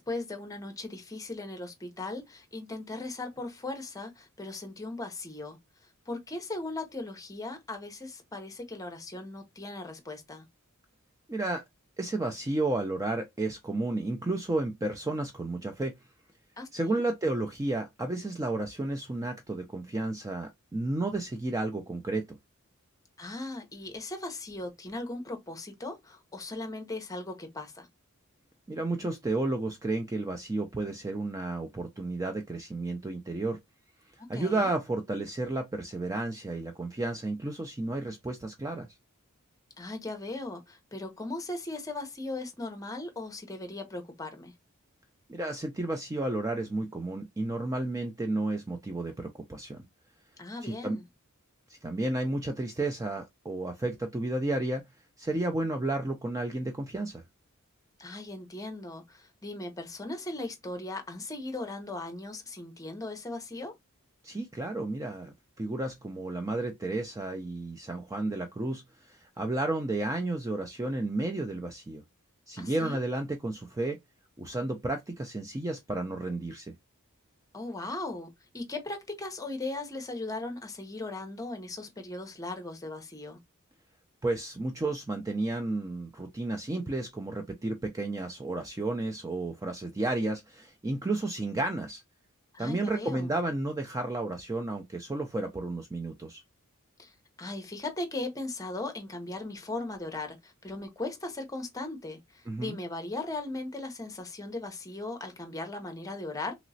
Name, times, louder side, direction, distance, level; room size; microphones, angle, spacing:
voice 1, 0.0-5.6 6.1-10.5 16.6-17.0 23.2-27.9 34.2-34.7 39.8-44.5 50.4-51.0 58.0-63.7 72.6-73.0 77.5-83.4 92.5-93.3 97.0-97.1 97.4-106.5, left 2 dB, 15° left, 0.7 m, -38 dB
voice 2, 11.3-11.6 12.0-16.0 16.7-22.4 28.7-33.6 34.3-38.9 45.3-49.8 50.6-51.0 51.7-54.8 55.2-57.2 64.2-72.0 72.5-74.0 74.4-76.7 84.2-92.0 92.6-96.4 102.5-102.8, right 2 dB, 15° right, 0.3 m, -32 dB
3.0 x 3.0 x 2.6 m
head